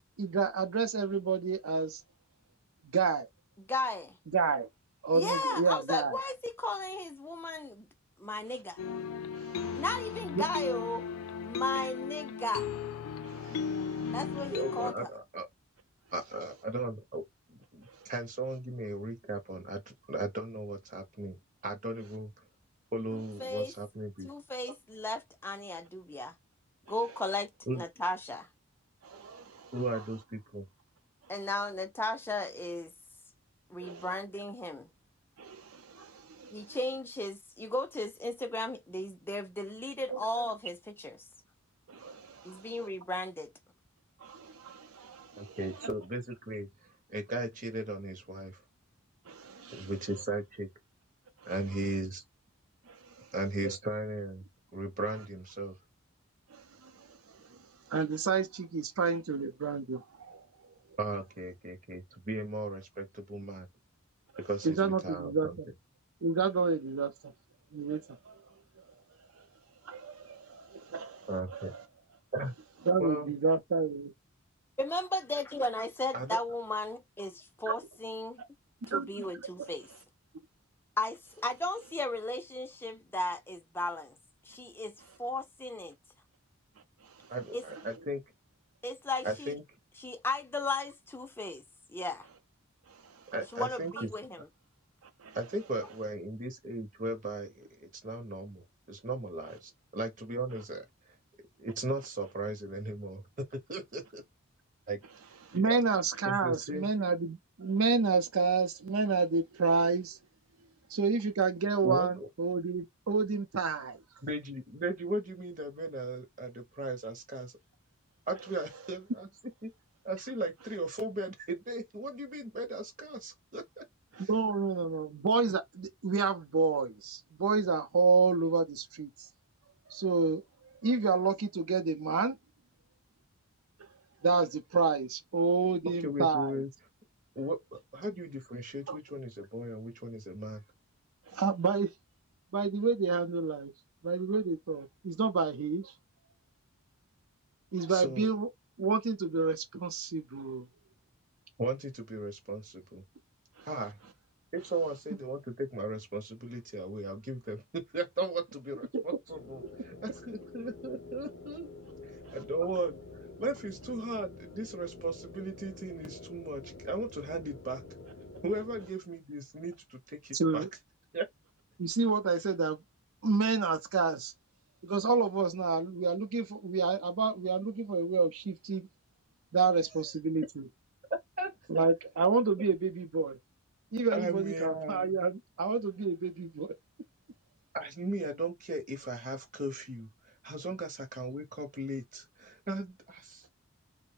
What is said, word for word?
He got address everybody as guy. Guy. Guy. Or yeah, nigga. yeah, I was guy. like, why is he calling his woman my nigga? Not even guy, oh, my nigga. That's what he called her. Uh, uh, uh, I don't know. Can someone give me a recap on? I, I don't know what's happening. I don't even follow Two-Face, what's happening. Two-Face left Annie Adubia. Go collect Who, Natasha. Who are those people? And now Natasha is rebranding him. He changed his. You go to his Instagram. They they've deleted all of his pictures. He's being rebranded. Okay, so basically, a guy cheated on his wife with his side chick, and he's and he's trying to rebrand himself. And the side chick is trying to rebrand him. Oh, okay, okay, okay. To be a more respectable man, because he's not a disaster. Is that not a disaster? Okay. That well, is disaster. Remember that when I said I that woman is forcing to be with Two-Face? I, I don't see a relationship that is balanced. She is forcing it. I, it's, I think it's like I she think, she idolized Two-Face. Yeah, I, she want to be with him. I think we're, we're in this age whereby it's now normal. It's normalized. Like, to be honest, it's not surprising anymore. Like, men are scarce. Men are the men are scarce. Men are the prize. So if you can get one, hold it, hold him tight. Deji, Deji, what do you mean that men are, are the prize are scarce? Actually, I, I see, I see like three or four men a day. What do you mean men are scarce? No, no, no, no. Boys, are, we have boys. Boys are all over the streets. So if you are lucky to get a man, that's the price. Hold okay, him wait, wait. What, how do you differentiate which one is a boy and which one is a man? Uh, by by the way they handle life, by the way they talk. It's not by age. It's by so, being wanting to be responsible. Wanting to be responsible. Ah, if someone said they want to take my responsibility away, I'll give them. I don't want to be responsible. I don't want. Life is too hard. This responsibility thing is too much. I want to hand it back. Whoever gave me this needs to take it so, back. You see what I said, that men are scarce, because all of us now we are looking for we are about we are looking for a way of shifting that responsibility. Like, I want to be a baby boy. If anybody can hire, I want to be a baby boy. I mean, I don't care if I have curfew, as long as I can wake up late. And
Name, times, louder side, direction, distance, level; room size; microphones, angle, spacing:
voice 1, 0.2-2.0 2.8-3.3 4.3-4.7 5.0-6.2 9.5-9.8 10.4-10.5 13.3-13.6 29.0-29.7 33.8-34.0 35.4-36.8 40.1-40.2 41.9-42.6 44.2-45.6 49.3-49.9 53.6-53.7 56.5-56.9 57.9-60.4 64.6-65.7 66.2-67.1 67.7-68.4 69.9-71.6 72.9-74.1 78.8-79.3 79.6-79.7 95.2-95.4 105.5-110.2 110.9-114.0 124.1-129.1 129.9-130.4 130.8-132.4 134.2-136.5 138.9-139.0 141.3-141.9 142.5-143.7 144.0-145.9 147.7-148.5 148.8-150.7 158.9-159.0 162.3-162.4 170.3-170.7 171.8-172.8 173.2-174.3 174.8-178.9 179.5-180.6 181.7-183.4 183.9-186.7, right 4 dB, 80° right, 0.6 m, -29 dB
voice 2, 3.7-4.2 5.1-7.9 8.2-8.8 9.7-11.0 11.4-12.7 14.1-15.1 23.4-23.7 24.2-26.3 26.9-27.5 27.8-28.5 31.3-32.9 33.7-34.9 36.5-41.3 42.4-43.5 74.8-78.4 78.9-79.9 81.0-84.1 84.5-84.9 85.2-85.9 87.5-87.6 88.8-89.6 90.0-91.6 91.9-92.3 93.5-94.5, left 2 dB, 10° left, 0.4 m, -35 dB
sound 1, 8.8-14.9, left 6 dB, 85° left, 0.3 m, -36 dB
voice 3, 14.5-15.5 16.1-21.4 21.6-22.3 22.9-24.3 27.7-27.8 29.7-30.7 45.4-46.7 47.1-48.6 49.7-50.7 51.4-52.2 53.3-54.4 54.7-55.7 61.0-63.7 64.4-65.6 71.3-71.7 72.3-72.6 73.0-73.3 76.1-76.4 87.3-88.2 89.2-89.6 93.3-94.1 95.3-100.8 101.6-104.2 104.9-105.0 105.5-105.8 106.2-106.9 111.8-112.3 114.2-117.5 118.3-119.3 119.6-119.7 120.0-123.9 124.2-124.3 136.0-136.7 137.4-140.6 147.9-148.3 151.6-153.0 153.7-154.0 154.5-161.7 162.0-163.0 163.4-167.8 168.4-170.6 171.1-171.3 181.1-181.8 184.1-185.1 187.7-190.1 190.4-193.5, right 2 dB, 35° right, 0.7 m, -37 dB
sound 2, 159.3-168.9, left 3 dB, 60° left, 0.7 m, -48 dB
2.6 x 2.1 x 3.2 m
head